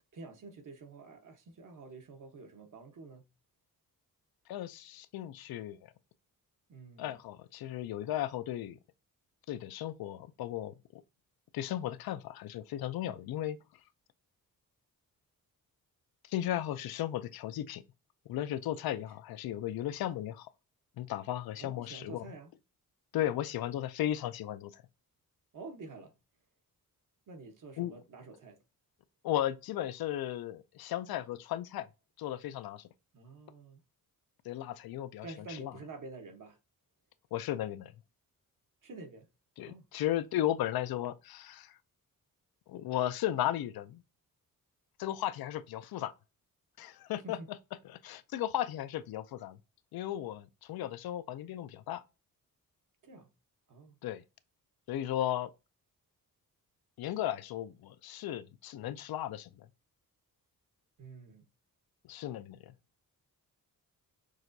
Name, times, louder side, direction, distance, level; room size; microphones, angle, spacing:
voice 1, 0.1-3.3 6.7-7.1 18.9-19.0 21.6-22.5 25.5-26.1 27.3-28.6 33.1-33.8 35.2-36.6 38.8-39.3 39.6-39.9 47.2-47.5 53.0-53.3 53.7-54.0 61.0-61.4, right 3 dB, 60° right, 1.1 m, -48 dB
voice 2, 4.5-5.9 7.0-8.8 9.5-11.0 11.5-13.6 16.3-17.8 18.3-20.5 21.0-22.2 23.1-24.8 27.8-27.9 29.2-31.9 32.2-32.9 34.5-35.7 37.3-37.9 39.6-41.8 42.7-44.0 45.0-46.1 46.8-47.4 47.9-49.6 49.9-52.0 54.0-54.2 54.9-55.5 57.0-59.7 62.0-62.7, left 12 dB, 80° left, 0.5 m, -35 dB
6.2 x 2.4 x 2.6 m
cardioid pair, 120°, 36 cm